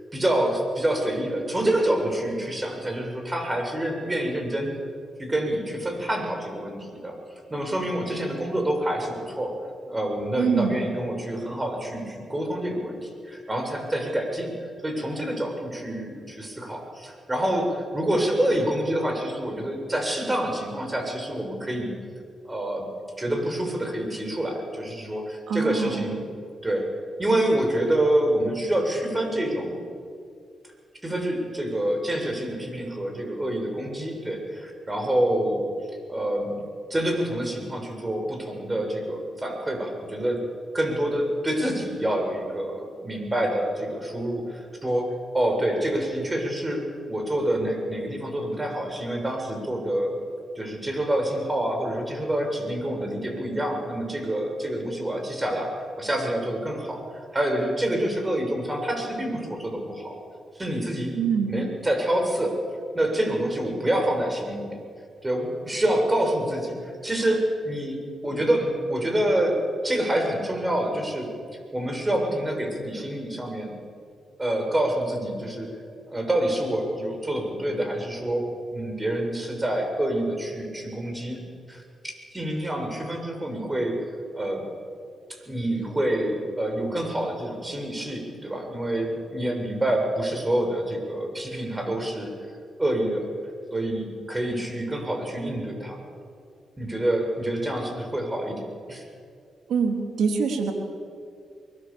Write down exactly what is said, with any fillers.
比较比较随意的。从这个角度去去想一下，就是说他还是认愿意认真去跟你去分探讨这个问题的。那么说明我之前的工作都还是不错。呃，我们的领导愿意跟我去很好的去去沟通这个问题，然后再再去改进，所以从这个角度去去思考。然后，如果是恶意攻击的话，其实我觉得在适当的情况下，其实我们可以呃觉得不舒服的可以提出来，就是说这个事情、哦、对，因为我觉得我们需要区分这种区分这这个建设性的批评和这个恶意的攻击，对，然后呃。针对不同的情况去做不同的这个反馈吧，我觉得更多的对自己要有一个明白的这个输入，说哦，对这个事情确实是我做的哪哪个地方做的不太好，是因为当时做的就是接收到的信号啊，或者说接收到的指令跟我的理解不一样，那么这个这个东西我要记下来，我下次要做得更好。还有一个，这个就是恶意重伤，它其实并不是我做的不好，是你自己没在挑刺，那这种东西我不要放在心里面。对，需要告诉自己，其实你，我觉得，我觉得这个还是很重要的，就是我们需要不停的给自己心理上面，呃，告诉自己，就是呃，到底是我有做的不对的，还是说，嗯，别人是在恶意的去去攻击，进行这样的区分之后，你会，呃，你会呃有更好的这种心理适应，对吧？因为你也明白，不是所有的这个批评它都是恶意的。所以可以去更好的去应对它，你觉得你觉得这样是不是会好一点？嗯，的确是的。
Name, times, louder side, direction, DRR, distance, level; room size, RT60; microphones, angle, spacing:
voice 1, 0.1-4.7 5.2-7.2 7.5-9.6 9.9-21.9 22.5-22.9 23.2-26.3 26.6-26.9 27.2-29.8 31.0-35.6 36.1-36.6 36.9-40.4 40.7-50.2 50.6-60.1 60.5-61.2 61.5-62.6 62.9-64.7 65.2-71.3 71.7-73.8 74.4-75.7 76.1-84.0 84.3-84.6 85.4-92.4 92.8-93.3 93.7-96.0 96.8-99.0, right 1 dB, 20° right, 3 dB, 7.3 m, -27 dB
voice 2, 10.4-10.9 25.5-25.9 61.2-61.6 99.7-100.7, right 5 dB, 75° right, 3 dB, 3.7 m, -24 dB
24.0 x 21.5 x 7.3 m, 2.3 s
supercardioid pair, 50°, 0 cm